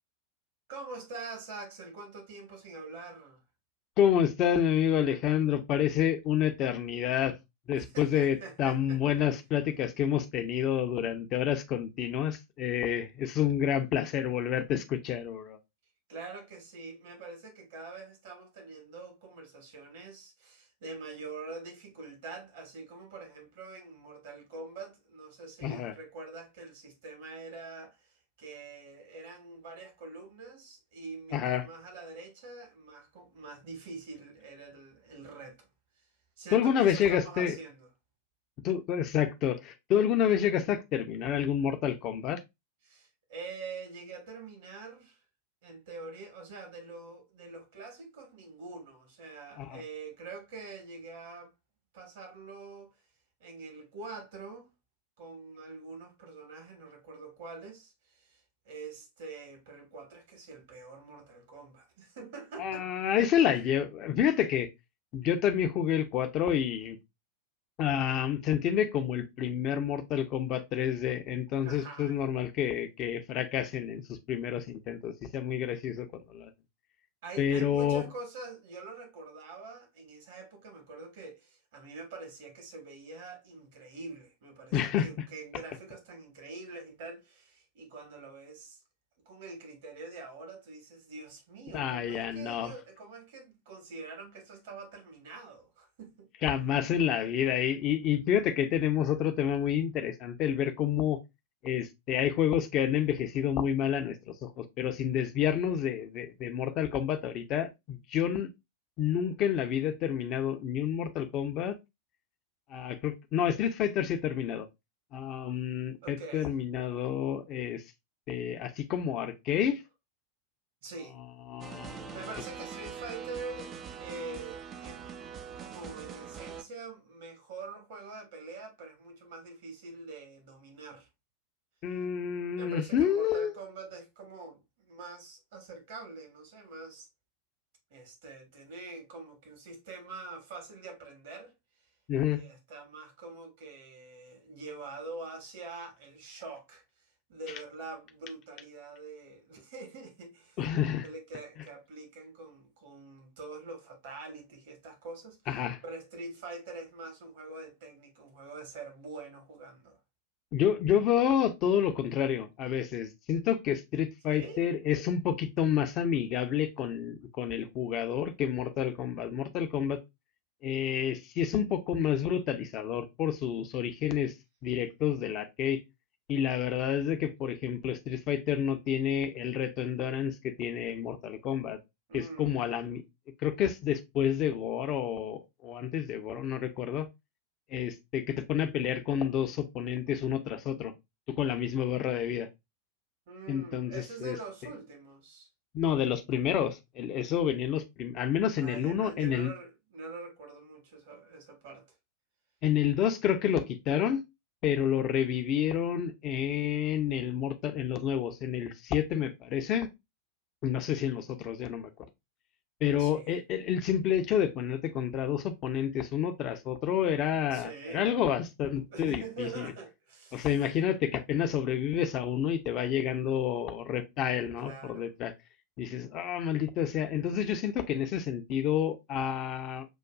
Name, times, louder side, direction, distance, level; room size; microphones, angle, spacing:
voice 1, 0.7-3.4 7.7-9.0 16.1-28.1 28.4-35.7 36.4-37.9 42.8-45.2 45.6-51.5 51.9-52.9 53.4-54.7 55.2-62.9 63.2-63.3 71.6-72.2 77.2-88.8 89.2-96.3 116.0-116.5 120.8-121.2 122.1-125.0 125.6-131.1 132.6-137.1 137.9-141.5 142.3-146.8 147.3-150.6 151.0-155.4 155.8-160.0 164.3-164.7 182.1-182.5 193.3-195.5 198.6-201.8 213.0-213.4 217.5-218.3 218.9-220.5 224.6-225.1, right 3 dB, 55° right, 1.6 m, -45 dB
voice 2, 4.0-7.4 7.7-15.6 25.6-25.9 31.3-31.7 36.5-37.6 38.6-42.4 49.6-49.8 62.6-64.7 65.1-67.0 67.8-74.0 74.3-76.5 77.4-78.1 84.7-85.1 91.7-92.7 96.4-101.2 101.6-108.5 109.0-111.8 112.7-114.7 115.1-117.8 118.3-119.8 121.5-122.2 131.8-133.5 142.1-142.4 150.6-151.0 155.5-155.8 160.5-170.0 170.6-174.3 174.6-175.8 176.3-181.8 182.1-183.0 183.4-187.1 187.7-190.9 191.3-192.5 193.5-194.4 195.7-199.5 202.6-204.2 204.6-209.9 210.6-211.9 212.8-219.7 220.3-225.3 225.8-229.9, left 9 dB, 35° left, 0.8 m, -29 dB
sound 1, 121.6-126.6, right 7 dB, 30° right, 0.6 m, -43 dB
7.1 x 2.6 x 2.3 m
figure-of-eight pair, 90°, 0 cm